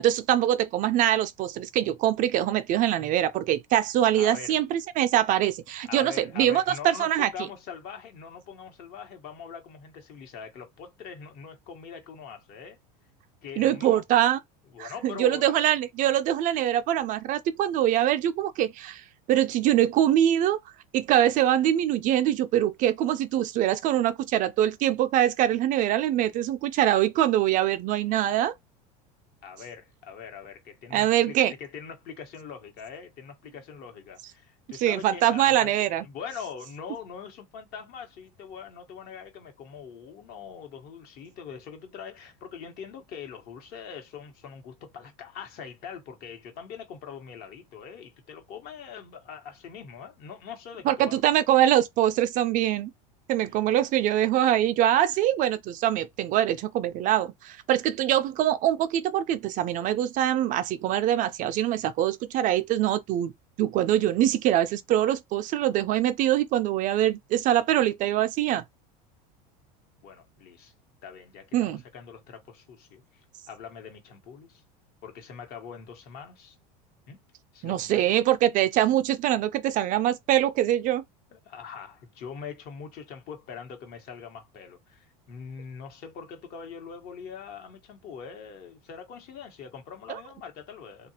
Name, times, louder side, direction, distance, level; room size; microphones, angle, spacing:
voice 1, 0.0-7.3 13.6-14.4 14.8-20.6 20.9-28.5 30.9-31.5 34.8-36.0 50.9-52.9 53.3-63.3 63.6-68.6 71.5-71.8 77.6-81.0 90.1-90.2, right 12 dB, 45° right, 0.4 m, -24 dB
voice 2, 4.1-4.6 5.8-12.8 13.4-14.0 14.7-15.6 29.4-51.3 70.0-70.7 71.0-73.0 73.5-74.6 75.0-76.6 77.1-77.2 77.5-78.1 81.3-91.1, left 7 dB, 50° left, 1.1 m, -42 dB
2.8 x 2.4 x 2.8 m
supercardioid pair, 120°, 20 cm